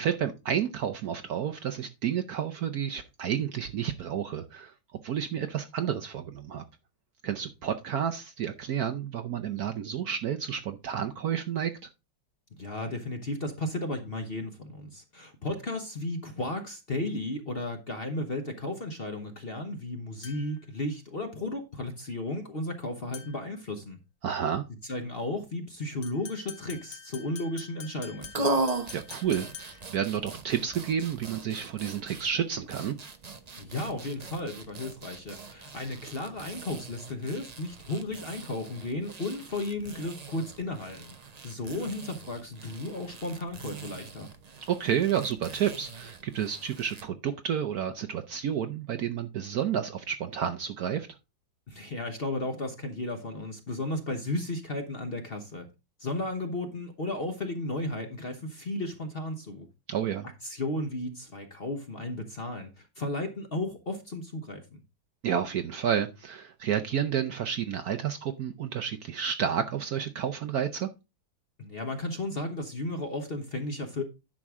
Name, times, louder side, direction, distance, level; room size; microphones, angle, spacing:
voice 1, 0.0-4.7 5.0-6.6 7.2-11.9 24.2-24.6 28.9-33.0 44.7-51.1 59.9-60.3 65.2-70.9, right 8 dB, 65° right, 1.0 m, -30 dB
voice 2, 12.6-24.0 24.8-28.6 33.6-41.2 41.4-44.3 51.7-55.7 56.0-59.7 60.4-64.8 71.6-74.0, left 2 dB, 40° left, 1.0 m, -34 dB
sound 1, 20.2-20.7 23.1-23.5 26.0-30.0, left 8 dB, 80° left, 2.3 m, -46 dB
sound 2, 28.2-47.0, right 2 dB, 85° right, 0.3 m, -39 dB
10.5 x 6.1 x 3.6 m
omnidirectional pair, 2.1 m